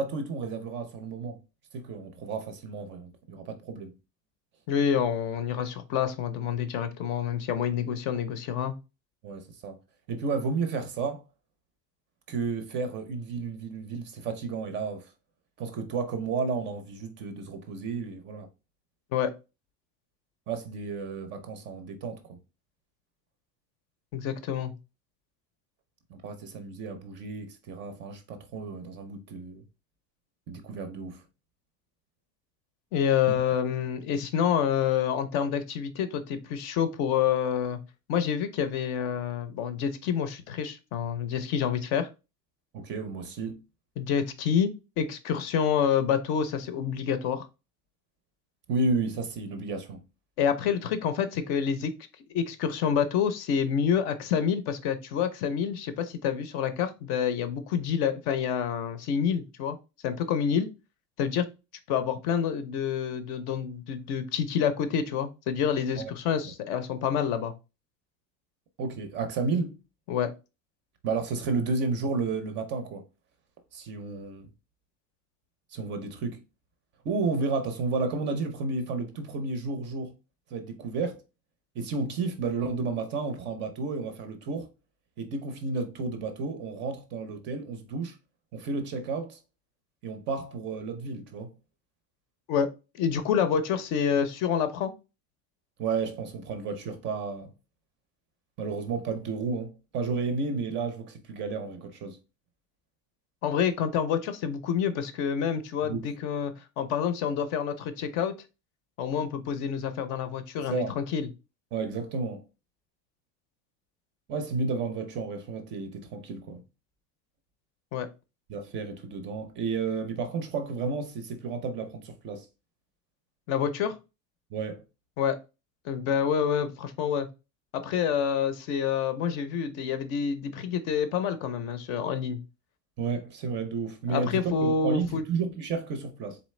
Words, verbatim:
Bateau et tout, on réservera sur le moment. Je sais qu'on trouvera facilement en vrai, il n'y aura pas de problème. Oui, on, on ira sur place, on va demander directement, même s'il y a moyen de négocier, on négociera. Ouais, c'est ça. Et puis ouais, vaut mieux faire ça que faire une ville, une ville, une ville, c'est fatigant. Et là, pff, je pense que toi comme moi, là, on a envie juste de, de se reposer et voilà. Ouais, Voilà, c'est des euh, vacances en détente, quoi. exactement. On va pas rester s'amuser à bouger, et cetera. Enfin, je suis pas trop euh, dans un mood de, de découverte de ouf. Et, euh, et sinon, euh, en termes d'activité, toi, t'es plus chaud pour... euh, Moi, j'ai vu qu'il y avait... euh, Bon, jet ski, moi, je suis très... ch- Enfin, le jet ski, j'ai envie de faire. Ok, moi aussi. Jet ski, excursion euh, bateau, ça, c'est obligatoire. Oui, oui, oui, ça c'est une obligation. Et après, le truc, en fait, c'est que les ex- excursions bateau, c'est mieux à Ksamil, parce que tu vois, Ksamil, je sais pas si tu as vu sur la carte, ben, il y a beaucoup d'îles. Enfin, il y a... c'est une île, tu vois. C'est un peu comme une île. Ça veut dire tu peux avoir plein de, de, de, de- de- de petites îles à côté, tu vois. C'est-à-dire les Ouais. excursions, elles, elles sont pas mal là-bas. Ok, Axamil? Ouais. Bah alors ce serait le deuxième jour le, le matin, quoi. Si on, si on voit des trucs. Ou on verra, de toute façon, voilà, comme on a dit, le premier, enfin, le tout premier jour, jour, ça va être découverte. Et si on kiffe, bah, le lendemain matin, on prend un bateau et on va faire le tour. Et dès qu'on finit notre tour de bateau, on rentre dans l'hôtel, on se douche, on fait le check-out et on part pour euh, l'autre ville, tu vois. Ouais. Et du coup, la voiture, c'est euh, sûr, on la prend? Ouais, je pense qu'on prend une voiture, pas, malheureusement, pas de deux roues, hein. Enfin, j'aurais aimé, mais là, je vois que c'est plus galère en vrai qu'autre chose. En vrai, quand tu es en voiture, c'est beaucoup mieux parce que même, tu vois, De dès ouf. que, en- par exemple, si on doit faire notre check-out, au moins on peut poser nos affaires dans la C'est voiture et on est ça. tranquille. Ouais, exactement. Ouais, c'est mieux d'avoir une voiture en vrai, franchement, t'es, t'es tranquille, quoi. Ouais. Des affaires et tout dedans. Et, euh, mais par contre, je crois que vraiment, c'est c'est plus rentable de la prendre sur place. La voiture? Ouais. Ouais. Euh, Ben ouais, ouais, franchement, ouais. Après, euh, c'est, euh, moi j'ai vu, il y avait des, des prix qui étaient pas mal quand même hein, sur- en ligne. Ouais, c'est vrai, de ouf. Mais euh, Après, dis-toi que en faut, ligne, c'est faut, toujours plus cher que sur place.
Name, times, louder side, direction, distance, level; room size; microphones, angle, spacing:
voice 1, 0.0-1.4 1.7-3.9 9.2-9.8 10.1-11.2 12.3-15.1 15.6-18.5 20.5-22.4 26.1-29.6 30.5-31.2 33.3-33.4 42.7-43.6 48.7-50.1 66.0-66.1 68.8-69.8 71.0-73.0 73.7-74.5 75.7-76.4 77.0-80.1 80.5-81.2 81.8-84.7 85.2-88.2 88.5-89.4 90.0-91.5 95.8-97.5 98.6-102.2 105.8-106.1 110.6-111.0 111.7-112.4 114.3-116.6 118.5-122.5 124.5-124.8 133.0-136.4, right 4 dB, 30° right, 0.5 m, -32 dB
voice 2, 4.7-8.7 19.1-19.3 24.1-24.7 32.9-37.8 38.1-42.1 44.0-47.5 50.4-51.9 52.3-59.8 60.0-60.7 61.2-61.5 61.9-67.5 70.1-70.3 92.5-94.9 103.4-108.3 109.0-111.3 117.9-118.1 123.5-124.0 125.2-125.4 125.8-127.3 127.7-132.4 134.1-135.2, left 7 dB, 45° left, 0.6 m, -28 dB
4.0 x 3.3 x 3.1 m
cardioid pair, 175°, 38 cm